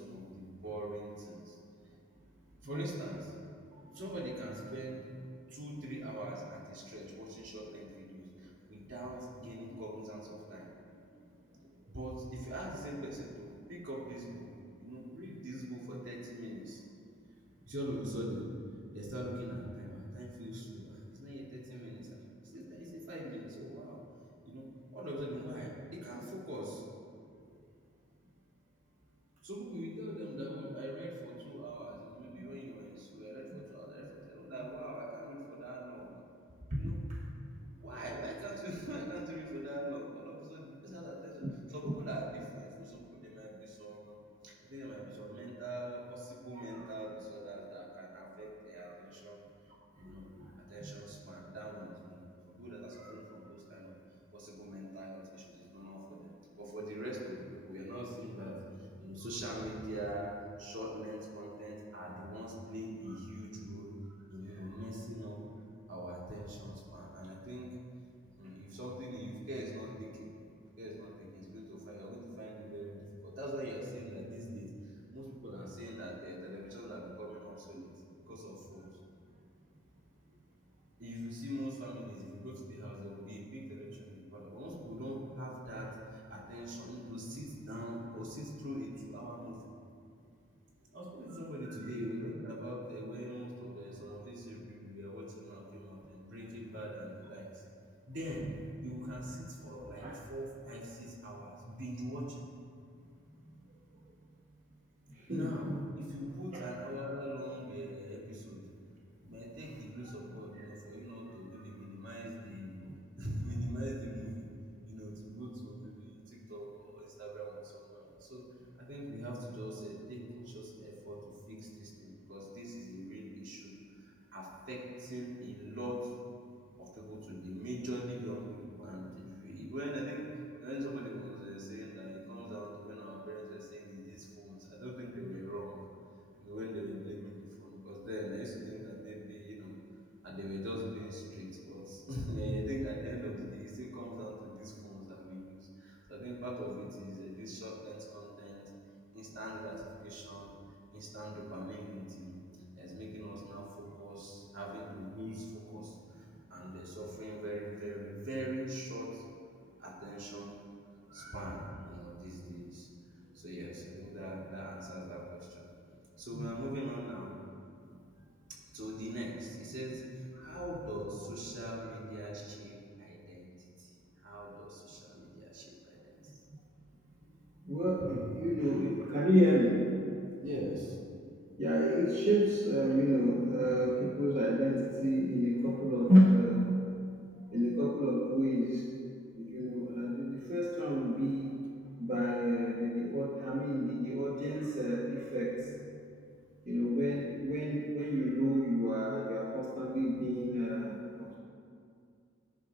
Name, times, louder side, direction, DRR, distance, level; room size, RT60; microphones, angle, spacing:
voice 1, 0.0-1.6 2.6-3.3 3.9-5.1 5.5-10.7 11.9-14.5 14.8-16.8 17.6-18.5 18.9-22.1 22.4-24.0 24.4-26.8 29.4-36.1 36.7-37.0 37.8-44.2 44.4-49.4 49.9-50.3 50.7-53.9 54.3-63.9 64.3-65.4 65.9-67.8 68.4-70.3 70.8-77.9 78.3-78.9 81.0-89.6 90.9-97.6 98.1-98.5 98.8-102.4 105.3-108.6 109.2-112.8 113.2-114.5 114.8-118.4 118.8-126.1 126.8-135.8 136.4-139.7 140.2-148.8 149.1-150.5 150.9-152.4 152.7-159.2 159.8-160.6 161.1-162.9 163.3-165.7 166.2-167.3 168.7-176.3 180.4-181.0, equal, 70° right, -4 dB, 2.7 m, -43 dB
voice 2, 105.3-105.8 106.5-106.6 112.8-112.9 161.1-161.3 166.4-166.5 170.4-170.6 177.6-179.8 181.6-186.7 187.4-188.8 189.4-191.5 192.0-195.9 196.7-201.4, equal, 40° right, -4 dB, 1.0 m, -30 dB
18.5 x 10.5 x 2.5 m, 2.3 s
head